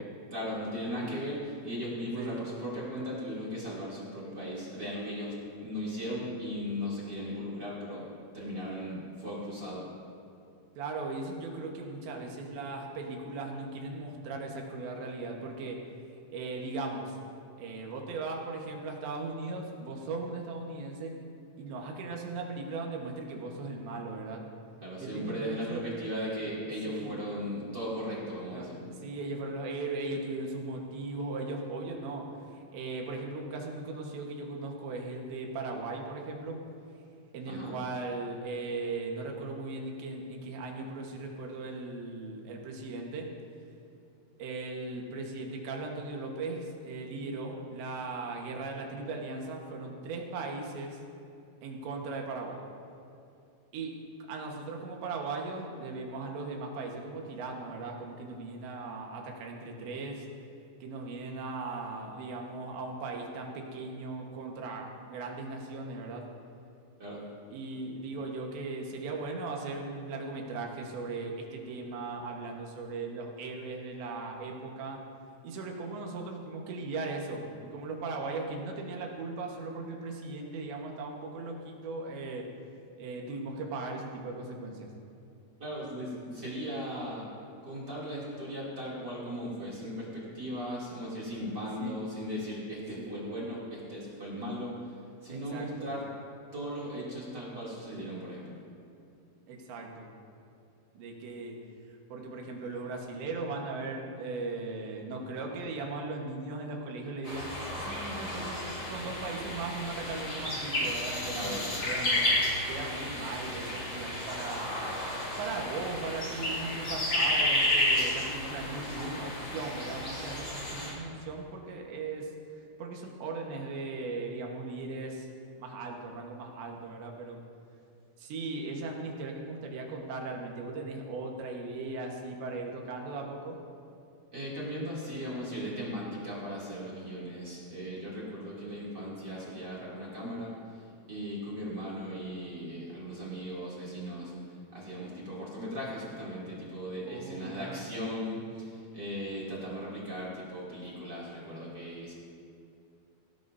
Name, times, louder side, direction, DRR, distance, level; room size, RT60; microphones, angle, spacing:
voice 1, 0.3-5.3 5.6-8.0 8.3-9.9 24.8-28.8 37.5-37.8 67.0-67.2 85.6-87.2 87.6-94.7 95.2-96.0 96.5-98.6 111.3-111.6 134.3-140.5 141.1-152.1, equal, 30° right, -6 dB, 2.7 m, -37 dB
voice 2, 10.8-15.8 16.3-17.2 17.6-21.2 21.6-24.5 25.0-25.9 26.9-27.2 28.5-36.6 37.3-43.3 44.4-51.0 51.6-52.6 53.7-60.3 60.8-66.3 67.5-75.0 75.4-82.5 83.0-84.9 91.8-92.1 93.0-93.2 95.3-95.9 99.5-100.1 101.0-101.6 101.9-107.5 107.8-114.8 115.4-125.3 125.6-127.4 128.2-133.6 147.0-147.9, right 3 dB, 80° right, 1 dB, 3.6 m, -38 dB
sound 1, 107.2-120.9, left 1 dB, 30° left, 3.6 m, -32 dB
18.5 x 16.5 x 2.7 m, 2.5 s
omnidirectional pair, 5.0 m